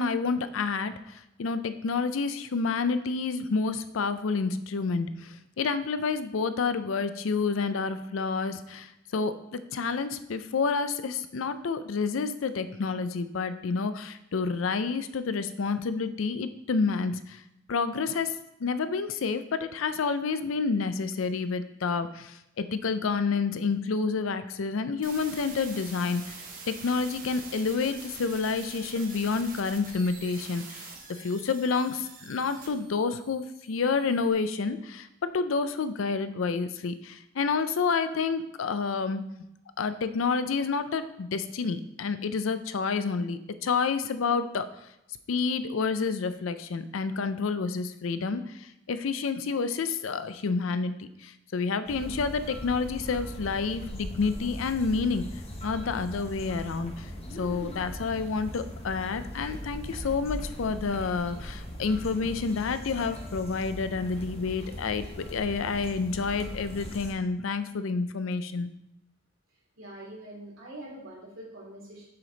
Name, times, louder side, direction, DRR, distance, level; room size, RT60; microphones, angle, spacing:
voice 1, 0.0-17.4 17.7-26.4 26.7-35.1 35.3-39.2 39.8-44.7 45.3-55.3 55.6-68.7, left 4 dB, 80° left, 11 dB, 0.5 m, -29 dB
sound 1, 25.0-34.3, right 4 dB, 45° right, 1.2 m, -45 dB
sound 2, 51.9-67.1, equal, 30° left, 1.1 m, -39 dB
voice 2, 69.8-72.0, right 1 dB, 85° right, -4 dB, 2.7 m, -44 dB
6.9 x 5.0 x 3.9 m, 0.83 s
head